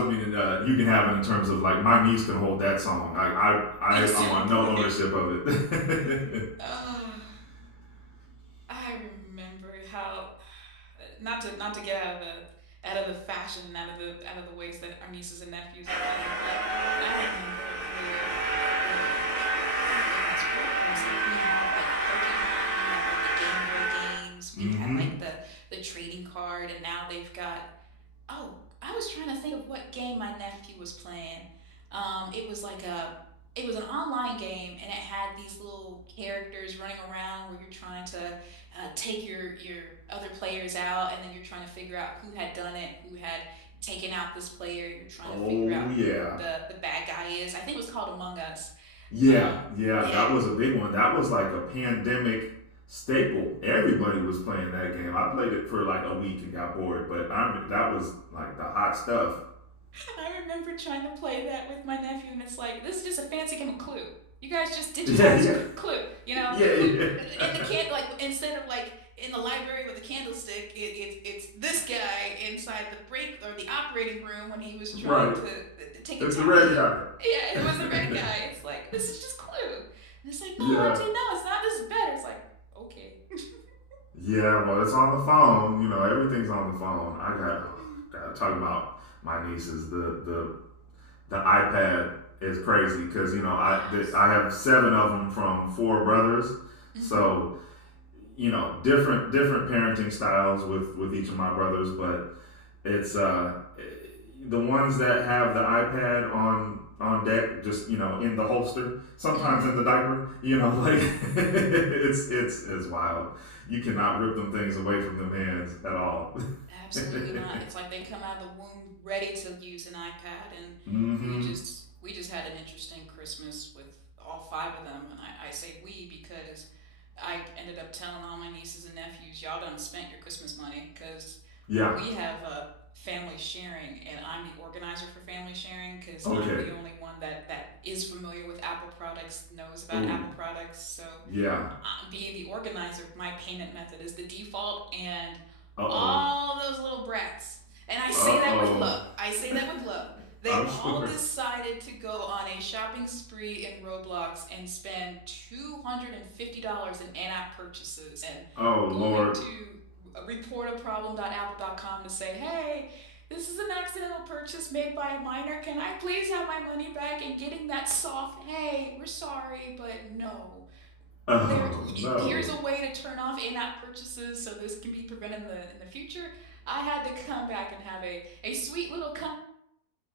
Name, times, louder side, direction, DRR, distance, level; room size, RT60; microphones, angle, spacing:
voice 1, 0.0-6.4 24.6-25.1 45.2-46.4 49.1-52.4 52.9-59.4 65.1-65.6 66.5-67.1 67.4-67.5 74.9-75.3 76.2-77.0 77.5-77.7 78.1-78.2 80.6-81.0 84.2-90.5 91.3-92.1 92.4-97.4 98.1-102.2 102.8-116.5 116.9-117.4 120.9-121.6 131.7-132.0 136.2-136.6 139.9-140.2 141.3-141.7 145.8-146.1 148.1-148.9 149.5-149.6 150.5-151.1 158.6-159.3 171.3-172.4, left 1 dB, 75° left, -4 dB, 0.6 m, -26 dB
voice 2, 3.9-4.9 6.6-7.4 8.7-16.6 17.0-18.4 18.8-19.2 19.9-27.6 28.3-28.6 28.8-33.1 33.6-49.6 50.0-50.3 59.9-64.1 64.4-66.5 66.8-66.9 67.2-76.8 77.2-82.3 82.7-83.5 87.6-88.1 93.7-94.0 96.9-97.3 109.3-109.7 116.7-123.8 124.2-131.6 131.9-132.6 132.9-141.4 141.8-145.6 145.9-158.6 158.9-170.9 171.4-179.3, right 4 dB, 90° right, 2 dB, 1.2 m, -35 dB
sound 1, 15.9-24.1, right 2 dB, 50° right, 0.7 m, -28 dB
2.6 x 2.3 x 2.3 m, 0.69 s
omnidirectional pair, 1.7 m